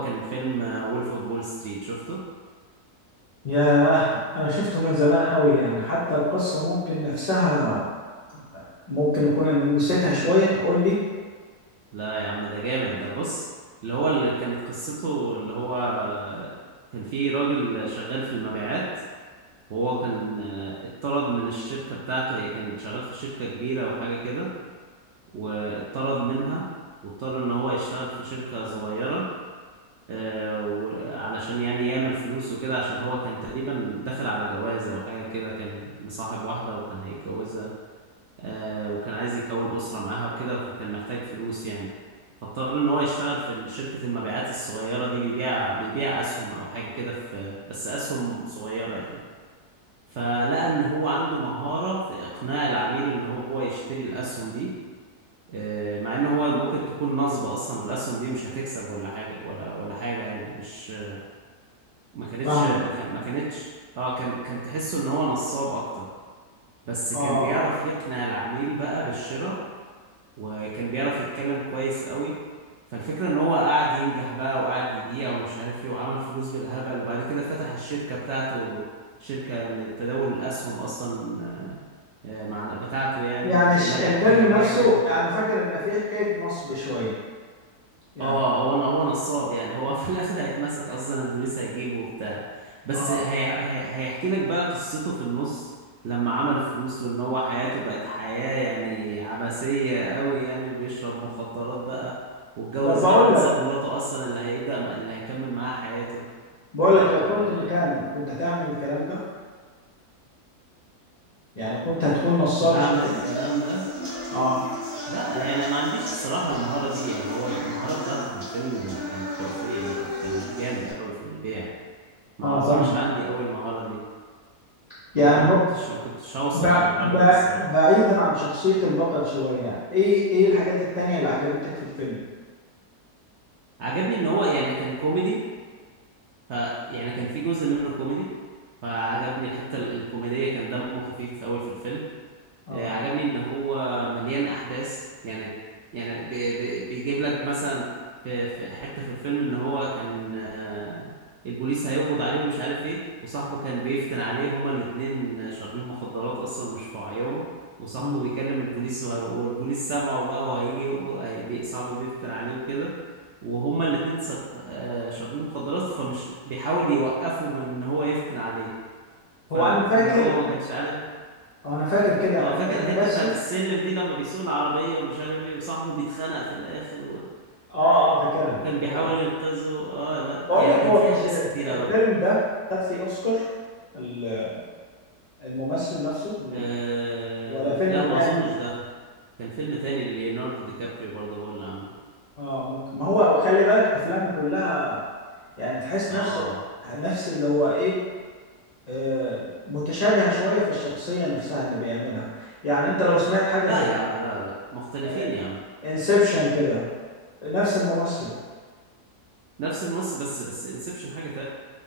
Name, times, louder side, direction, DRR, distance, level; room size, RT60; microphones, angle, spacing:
voice 1, 0.0-2.2 11.9-13.4 13.8-16.5 16.9-18.9 19.7-20.8 21.0-24.5 25.3-26.7 27.0-29.3 30.1-37.7 38.4-41.9 42.4-49.2 50.1-54.7 55.5-61.2 62.1-63.7 64.0-66.1 66.9-69.6 70.4-72.4 72.9-78.8 79.2-81.8 82.2-84.9 88.2-95.7 96.0-102.1 102.6-106.2 106.9-107.9 112.6-113.9 115.1-121.7 122.4-124.0 125.2-125.5 125.9-127.6 133.8-135.4 136.5-138.3 138.8-142.0 142.7-145.5 145.9-147.9 148.2-151.1 151.4-157.4 157.8-162.9 163.4-168.7 169.5-171.0 172.4-177.2 178.5-181.2 181.5-181.9 186.5-188.7 189.4-191.9 196.1-196.6 203.6-205.6 209.6-211.4, right 3 dB, 70° right, -5 dB, 0.7 m, -28 dB
voice 2, 3.4-7.9 8.3-8.6 8.9-11.0 62.4-62.7 67.1-67.7 83.4-87.1 88.2-88.4 92.9-93.2 102.8-103.4 106.7-109.2 111.6-113.0 114.3-114.6 115.3-115.4 122.4-122.9 125.1-125.6 126.5-132.2 142.7-142.9 158.0-158.2 169.5-170.3 171.6-173.3 177.7-178.6 180.5-182.4 182.7-183.5 183.9-184.6 185.4-186.6 187.5-188.4 192.4-195.0 195.6-196.4 196.8-198.0 198.9-203.9 205.0-205.2 205.8-206.9 207.4-208.3, left 1 dB, 75° left, -9 dB, 0.3 m, -22 dB
sound 1, 112.9-120.9, left 1 dB, 35° right, 1.0 m, -33 dB
3.8 x 2.2 x 3.5 m, 1.5 s
omnidirectional pair, 1.7 m